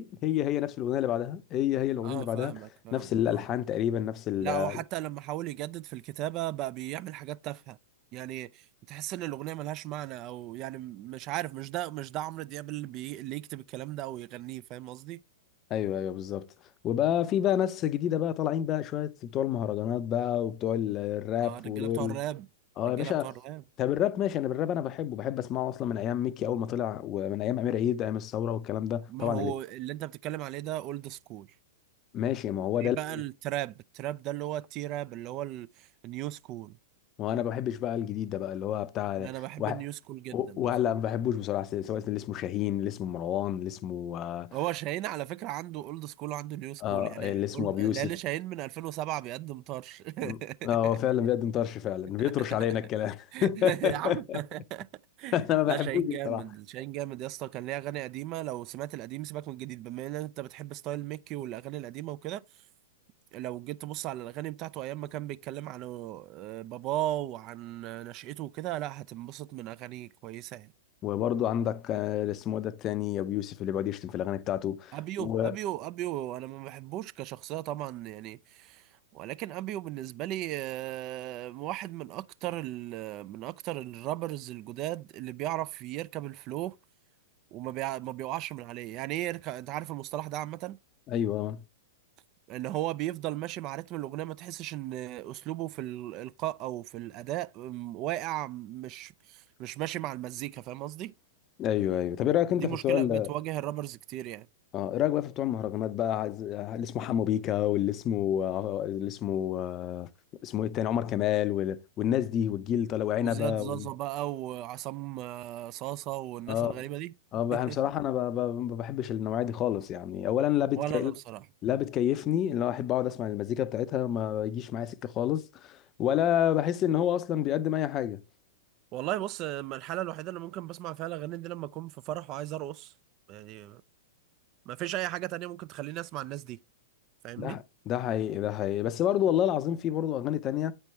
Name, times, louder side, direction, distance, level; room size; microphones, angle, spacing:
voice 1, 0.0-2.5 2.9-4.8 15.7-16.5 16.8-22.2 22.8-23.3 23.8-29.5 32.1-33.2 37.2-39.3 39.6-39.8 40.3-44.6 46.8-48.1 50.2-50.4 50.6-54.4 55.3-56.4 71.0-75.6 91.1-91.6 101.6-103.3 104.7-110.1 110.4-113.9 116.5-116.8 117.3-121.1 121.6-128.2 137.4-140.7, left 11 dB, 30° left, 0.5 m, -29 dB
voice 2, 2.0-3.4 4.4-7.8 8.1-15.2 21.4-22.5 22.9-23.6 29.1-31.5 32.8-36.8 39.2-40.7 44.5-50.9 52.2-52.3 53.3-54.9 55.2-62.4 63.3-70.7 74.9-86.8 87.5-90.8 92.5-101.1 102.6-104.5 113.2-117.1 117.5-117.8 120.8-121.4 128.9-132.9 133.3-133.8 134.7-136.6 137.2-137.6, right 14 dB, 40° right, 0.3 m, -36 dB
8.3 x 4.4 x 3.3 m
figure-of-eight pair, 105°, 0 cm